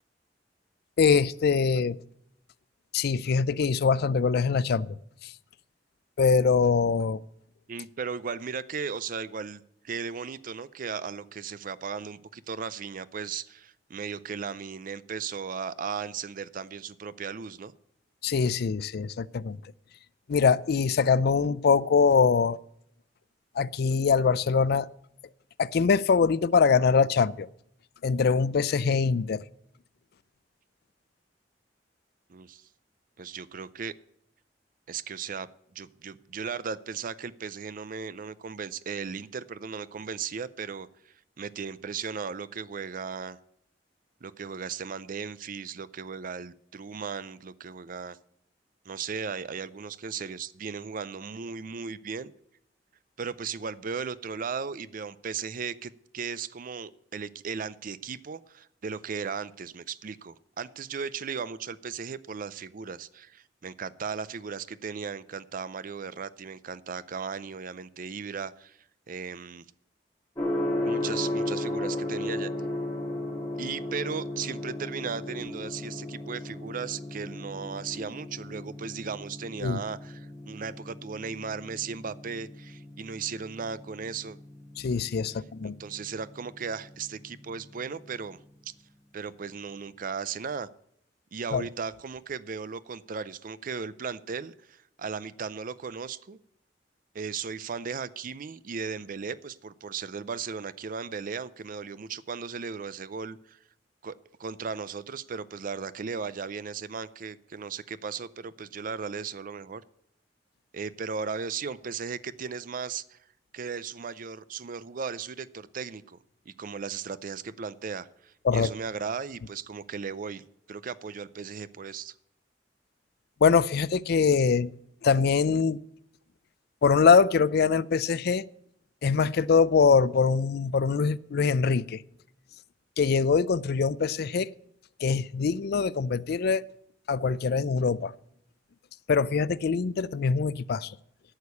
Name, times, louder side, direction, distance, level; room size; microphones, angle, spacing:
voice 1, 1.0-2.0 2.9-5.0 6.2-7.2 18.2-19.6 20.3-22.6 23.6-24.9 25.6-27.5 28.0-29.4 79.6-79.8 84.8-85.7 91.5-91.7 118.4-118.7 123.4-124.7 125.0-125.8 126.8-128.4 129.0-132.0 133.0-134.5 135.0-136.6 137.1-138.1 139.1-140.9, left 5 dB, 60° left, 0.4 m, -23 dB
voice 2, 7.7-17.7 32.3-32.7 33.2-33.9 34.9-35.5 35.7-43.4 44.2-48.2 48.9-52.3 53.2-68.8 69.1-69.6 70.8-72.5 73.6-84.4 85.8-88.4 89.1-90.7 91.3-96.4 97.1-103.6 104.0-109.8 110.7-113.2 113.5-116.2 116.5-122.1, right 5 dB, 50° right, 0.5 m, -36 dB
Gong, 70.4-88.2, left 1 dB, 20° left, 3.3 m, -36 dB
11.0 x 6.6 x 8.2 m
head